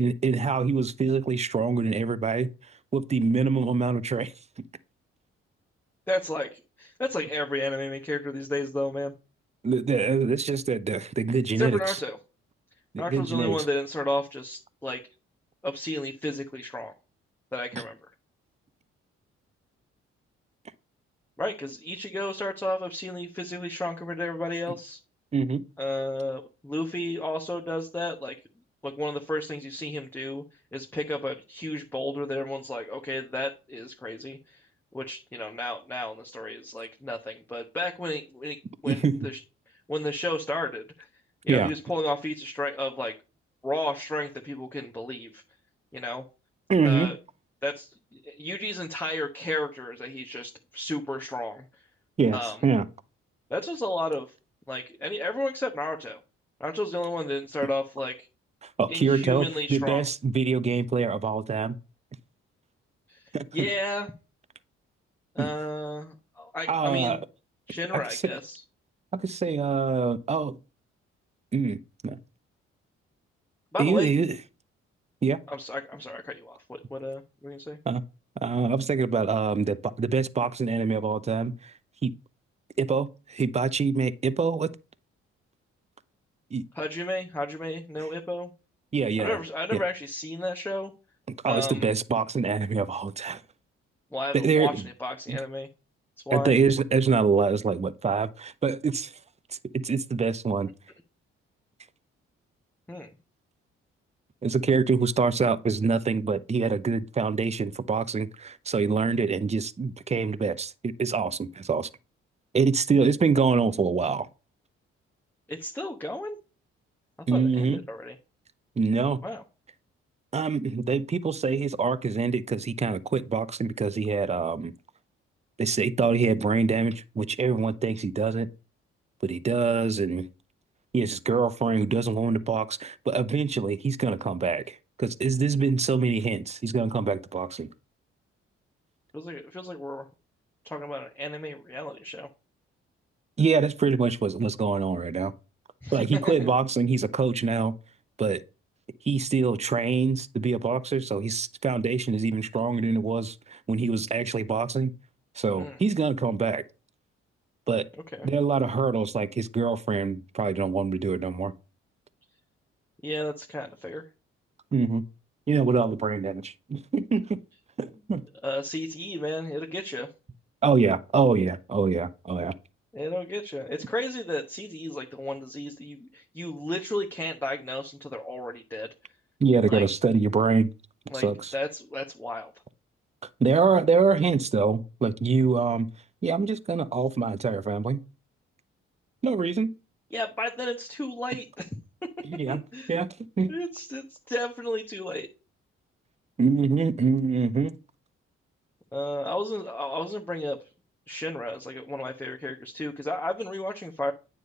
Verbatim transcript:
and, and how he was physically stronger than everybody with the minimum amount of training. That's like that's like every anime character these days, though, man. That's just that the, the good genetics. Except for Naruto. Naruto's the only one that didn't start off just like obscenely physically strong that I can remember. Right, because Ichigo starts off obscenely physically strong compared to everybody else. Mm-hmm. Uh, Luffy also does that. Like, like one of the first things you see him do is pick up a huge boulder that everyone's like, okay, that is crazy. Which, you know, now now in the story is like nothing. But back when he, when he, when the when the show started, you know, yeah. he was pulling off feats of strength of like raw strength that people couldn't believe. You know, mm-hmm. uh, that's Yuji's entire character is that he's just super strong. Yes. Um, yeah. That's just a lot of like any everyone except Naruto. Naruto's the only one that didn't start off like oh, Kirito, the strong. Best video game player of all time. Yeah. Uh, I, uh, I mean, Shinra, I, I say, guess. I could say, uh, oh, mm, no. By the way, yeah. I'm sorry. I'm sorry. I cut you off. What? What? Uh, what were you gonna say? Uh, uh, I was thinking about um the the best boxing anime of all time. He, Ippo, Hibachi made Ippo. What? Hajime, Hajime no Ippo. Yeah, yeah. I've never, I've never yeah. actually seen that show. Oh, um, it's the best boxing anime of all time. Well, I haven't been watching a boxing anime. That's why. It's, it's not a lot. It's like, what, five? But it's it's it's the best one. Hmm. It's a character who starts out as nothing, but he had a good foundation for boxing, so he learned it and just became the best. It, it's awesome. It's awesome. And it's still, it's been going on for a while. It's still going? I thought mm-hmm. it ended already. No. Wow. Um, they people say his arc is ended because he kind of quit boxing because he had um, they say he thought he had brain damage, which everyone thinks he doesn't, but he does, and he has his girlfriend who doesn't want him to box. But eventually, he's gonna come back because there's been so many hints he's gonna come back to boxing. Feels like it feels like we're talking about an anime reality show. Yeah, that's pretty much what's what's going on right now. Like he quit boxing, he's a coach now, but he still trains to be a boxer, so his foundation is even stronger than it was when he was actually boxing. So mm. he's gonna come back. But okay. there are a lot of hurdles, like his girlfriend probably don't want him to do it no more. Yeah, that's kind of fair. Mm-hmm. You know, with all the brain damage. uh, C T E, man, it'll get you. Oh yeah, oh yeah, oh yeah, oh yeah. It'll get you. It's crazy that C T E is like the one disease that you you literally can't diagnose until they're already dead. Yeah, they like, gotta study your brain. It like sucks. That's that's wild. There are there are hints though. Like you, um, yeah, I'm just gonna off my entire family. No reason. Yeah, by then it's too late. yeah, yeah. it's it's definitely too late. Mm-hmm. Mm-hmm. Uh, I wasn't I wasn't bring up Shinra as like one of my favorite characters too, because I've been rewatching Fire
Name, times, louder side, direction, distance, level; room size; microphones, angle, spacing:
voice 1, 0.0-2.5 2.9-4.3 9.6-12.0 12.9-13.6 17.7-17.8 25.3-25.6 38.9-39.3 41.5-41.7 46.7-47.1 52.2-52.9 58.6-61.8 63.3-63.5 65.4-65.5 66.7-67.2 67.9-68.2 69.1-70.6 71.5-72.2 73.8-74.4 75.2-75.4 77.9-78.0 78.4-81.7 82.0-82.1 82.8-84.7 86.5-86.6 88.0-88.1 88.9-89.4 89.7-89.8 91.4-93.4 94.3-94.9 95.3-95.4 96.3-99.1 99.7-100.7 104.4-111.9 112.5-114.3 117.3-117.8 118.8-119.2 120.3-124.7 125.6-128.5 129.2-130.3 130.9-137.7 143.4-145.3 145.9-147.7 148.2-148.4 149.0-154.9 155.4-156.6 157.7-157.8 158.2-161.5 164.7-165.0 165.5-167.4 167.8-168.2 170.6-172.5 179.4-180.7 181.1-181.5 183.4-185.9 186.2-188.0 189.2-189.7 192.3-192.6 192.9-193.1 193.4-193.5 196.4-197.8, right 5 dB, 20° right, 0.6 m, -25 dB
voice 2, 6.1-9.1 11.5-12.2 13.0-15.0 15.6-16.9 17.5-18.0 21.4-25.0 25.8-28.3 28.8-30.4 30.7-34.7 34.9-38.6 38.8-39.4 39.7-41.1 41.4-43.1 43.6-45.4 45.9-46.2 46.8-47.2 47.6-51.6 52.3-52.6 53.5-54.3 54.7-56.2 56.6-58.3 58.9-60.1 63.1-63.2 63.5-64.1 65.3-67.2 67.7-68.6 73.7-74.1 75.5-77.8 86.7-88.5 89.2-90.9 91.5-91.8 94.1-95.7 96.3-96.5 102.9-103.1 115.5-116.4 117.2-118.1 119.2-119.4 139.1-140.1 140.6-142.3 145.8-146.5 155.5-155.8 158.1-158.3 163.0-164.0 168.4-170.1 172.9-178.9 179.7-179.8 181.1-181.3 181.5-182.5 190.1-191.7 192.5-192.9 193.5-195.3 198.9-200.6 201.1-204.1, left 1 dB, 5° left, 1.1 m, -32 dB
9.2 x 3.4 x 5.3 m
hypercardioid pair, 45°, 32 cm